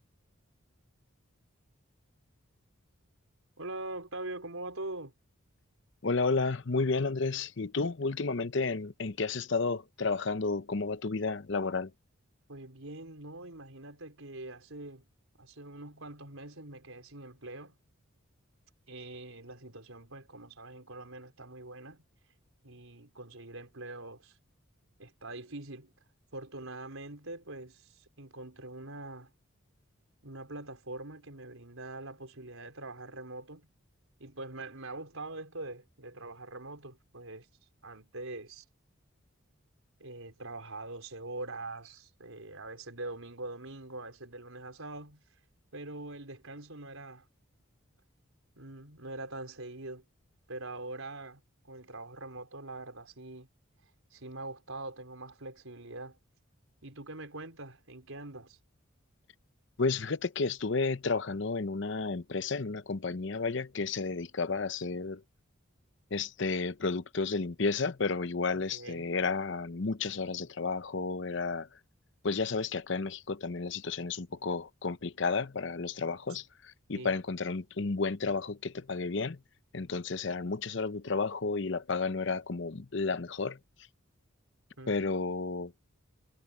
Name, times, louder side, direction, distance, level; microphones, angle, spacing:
voice 1, 3.6-5.1 12.5-15.0 15.4-17.7 18.9-22.0 22.6-24.4 25.0-25.9 26.3-29.3 30.2-33.7 34.2-37.5 37.8-38.6 40.0-45.2 45.7-47.2 48.6-50.0 50.5-53.5 54.1-56.2 56.8-58.6 68.5-69.1 76.9-77.2 84.8-85.0, right 2 dB, 80° right, 4.5 m, -43 dB
voice 2, 6.0-11.9 59.8-65.2 66.1-71.7 72.2-79.4 79.7-83.6 84.9-85.7, left 4 dB, 60° left, 0.7 m, -32 dB
head